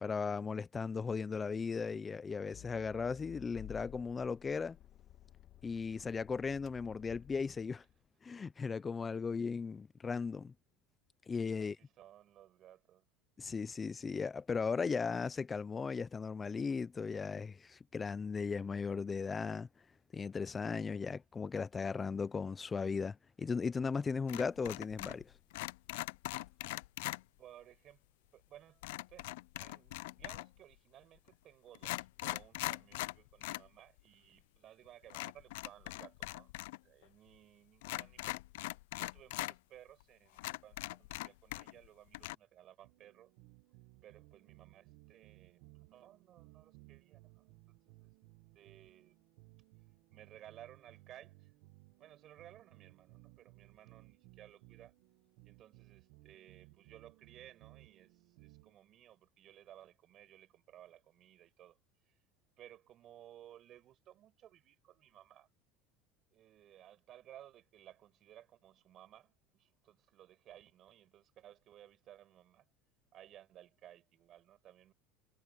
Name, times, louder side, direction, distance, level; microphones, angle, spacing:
voice 1, 0.0-4.8 5.6-7.8 8.2-10.5 11.3-11.8 13.4-19.7 20.1-25.3, left 5 dB, 20° left, 0.6 m, -37 dB
Accelerating revving vroom, 2.5-7.9, left 13 dB, 50° left, 1.6 m, -55 dB
voice 2, 11.5-13.0 27.4-28.0 28.3-36.5 36.8-38.4 39.0-43.3 44.0-47.8 48.0-48.1 48.6-49.1 50.1-51.5 52.0-54.9 55.4-61.8 62.6-65.5 66.3-72.6 73.1-74.9, right 12 dB, 45° right, 7.0 m, -58 dB
sound 1, 24.3-25.2 25.5-27.2 28.8-30.6 31.3-31.4 31.7-33.7 34.0-34.1 35.1-36.8 37.0-37.1 37.8-39.5 40.0-40.1 40.4-41.9 42.1-42.3, left 20 dB, 80° left, 0.5 m, -41 dB
sound 2, 42.8-58.7, right 21 dB, 70° right, 1.3 m, -61 dB
supercardioid pair, 115°, 0 cm